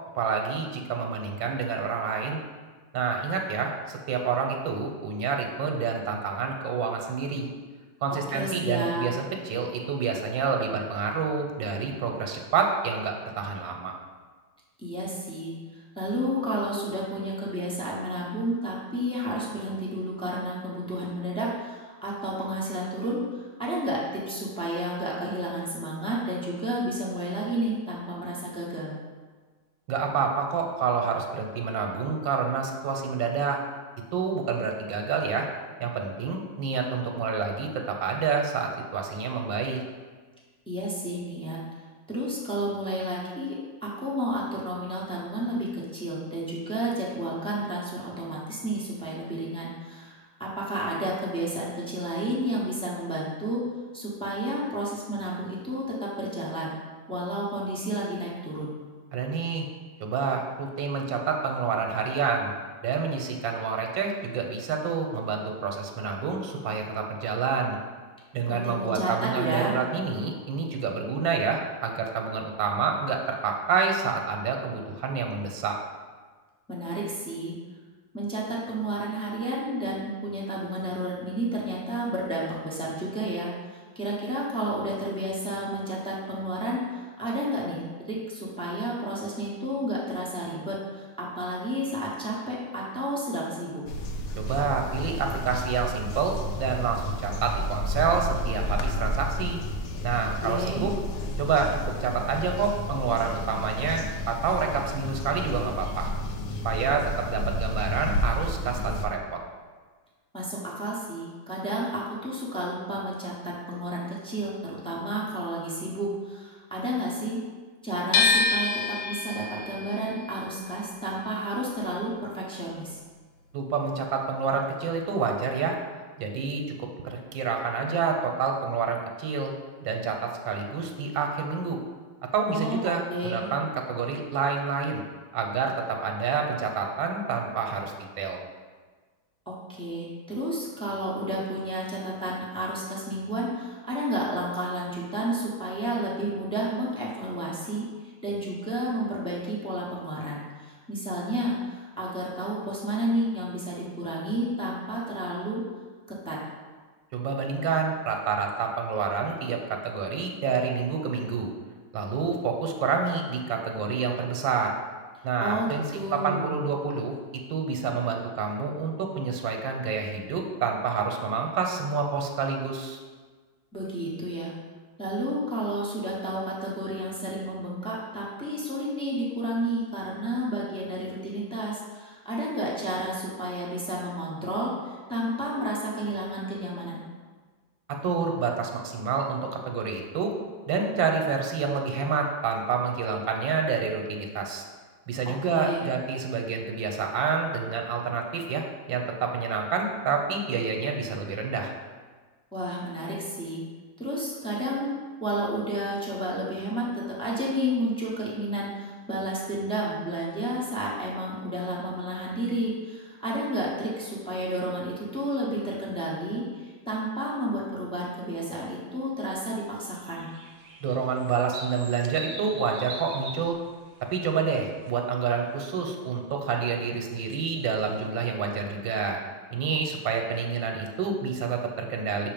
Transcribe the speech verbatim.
apalagi jika membandingkan dengan orang lain. Nah, ingat ya, setiap orang itu punya ritme dan tantangan keuangan sendiri. Oke, Konsistensi dan siap. kebiasaan kecil itu biasanya lebih berpengaruh dari progres cepat yang nggak bertahan lama. Iya sih. Lalu kalau sudah punya kebiasaan menabung tapi harus berhenti dulu karena kebutuhan mendadak atau penghasilan turun, ada nggak tips supaya nggak kehilangan semangat dan juga bisa mulai lagi nih tanpa merasa gagal? Nggak apa-apa kok kalau harus berhenti menabung karena situasi mendadak. Itu bukan berarti gagal ya. Yang penting, niat untuk mulai lagi tetap ada saat situasinya membaik. Iya sih niat. Terus kalau mulai lagi, aku mau atur nominal tabungan lebih kecil dan juga jadwalkan transfer otomatis nih supaya lebih ringan. Apakah ada kebiasaan kecil lain yang bisa membantu supaya proses menabung itu tetap berjalan walau kondisi lagi naik turun? Ada nih, coba rutin mencatat pengeluaran harian dan menyisihkan uang receh juga bisa tuh membantu proses menabung supaya tetap berjalan. Dengan Rutin membuat mencatat tabungan ya. darurat ini, ini juga berguna ya, agar tabungan utama nggak terpakai saat ada kebutuhan yang mendesak. Menarik sih. Mencatat pengeluaran harian dan punya tabungan darurat ini ternyata berdampak besar juga ya. Kira-kira kalau udah terbiasa mencatat pengeluaran, ada nggak nih trik supaya prosesnya itu nggak terasa ribet, apalagi saat capek atau sedang sibuk? Coba pilih aplikasi yang simple dan langsung catat di ponsel setiap habis transaksi. Nah, kalau Oke. sibuk, coba cukup catat aja kok pengeluaran utamanya atau rekap seminggu sekali juga nggak apa-apa. Supaya tetap dapat gambaran arus kas tanpa repot. Masuk akal sih, kadang aku tuh suka lupa mencatat pengeluaran kecil, terutama kalau lagi sibuk. Ada nggak sih cara supaya tetap bisa dapat gambaran arus kas tanpa harus terlalu perfeksionis? Lupa mencatat pengeluaran kecil itu wajar ya. Jadi cukup kirakan aja total pengeluaran kecil dan catat sekaligus di akhir minggu. Atau bisa Oh, juga oke. gunakan kategori lain-lain agar tetap ada pencatatan tanpa harus detail. Oke, terus kalau udah punya catatan arus kas mingguan, ada nggak langkah lanjutan supaya lebih mudah mengevaluasi dan juga memperbaiki pola pengeluaran? Misalnya, agar tahu pos mana nih yang bisa dikurangi tanpa terlalu ketat. Coba bandingkan rata-rata pengeluaran tiap kategori dari minggu ke minggu. Lalu fokus kurangi di kategori yang terbesar. Oh Nah, gitu. prinsip delapan puluh dua puluh itu bisa membantu kamu untuk menyesuaikan gaya hidup tanpa harus memangkas semua pos sekaligus. Begitu ya. Lalu kalau sudah tahu kategori yang sering membengkak tapi sulit nih dikurangi karena bagian dari rutinitas, ada nggak cara supaya bisa mengontrol tanpa merasa kehilangan kenyamanan? Atur batas maksimal untuk kategori itu dan cari versi yang lebih hemat tanpa menghilangkannya dari rutinitas. Bisa Oke, juga ganti sebagian kebiasaan dengan alternatif ya, yang tetap menyenangkan tapi biayanya bisa lebih rendah. wah menarik sih. Terus kadang walau udah coba lebih hemat tetap aja nih muncul keinginan balas dendam belanja saat emang udah lama menahan diri. Ada nggak trik supaya dorongan itu tuh lebih terkendali tanpa membuat perubahan kebiasaan itu terasa dipaksakan? Dorongan balas dendam belanja itu wajar kok muncul. Tapi coba deh buat anggaran khusus untuk hadiah diri sendiri dalam jumlah yang wajar juga. Ini supaya keinginan itu bisa tetap terkendali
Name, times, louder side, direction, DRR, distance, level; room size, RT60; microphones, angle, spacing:
voice 1, 0.1-2.4 2.9-7.5 8.0-13.9 29.9-33.6 34.1-35.5 35.8-39.8 59.1-59.7 60.0-62.5 62.8-67.8 68.3-75.8 94.4-99.6 100.0-101.0 101.4-106.1 106.6-109.4 123.5-125.8 126.2-129.5 129.8-131.8 132.3-135.0 135.3-138.4 157.1-161.5 161.9-164.8 165.2-165.8 166.1-173.0 187.9-190.3 190.7-194.6 195.1-201.7 220.8-223.6 224.1-229.2 229.5-232.3, right 5 dB, 80° right, 3 dB, 1.4 m, -28 dB
voice 2, 8.1-9.1 14.8-29.0 40.7-41.6 42.1-43.6 43.8-53.6 53.9-56.7 57.1-58.8 68.5-69.8 76.7-77.5 78.1-93.8 100.4-100.9 110.3-117.4 117.8-123.0 132.5-133.5 139.5-147.9 148.2-155.6 156.2-156.4 165.4-165.7 165.9-166.5 173.7-174.5 175.0-187.0 195.5-195.9 202.5-203.6 204.0-204.9 205.2-220.3, right 1 dB, 10° left, -6 dB, 0.3 m, -31 dB
sound 1, 93.9-109.1, equal, 70° left, 0.8 m, -31 dB
sound 2, 118.1-124.2 124.4-125.7, left 3 dB, 90° left, 1.5 m, -28 dB
sound 3, 219.8-224.9 225.2-225.6 226.8-228.1, right 3 dB, 65° right, 0.9 m, -42 dB
6.6 x 3.0 x 5.0 m, 1.4 s
omnidirectional pair, 2.1 m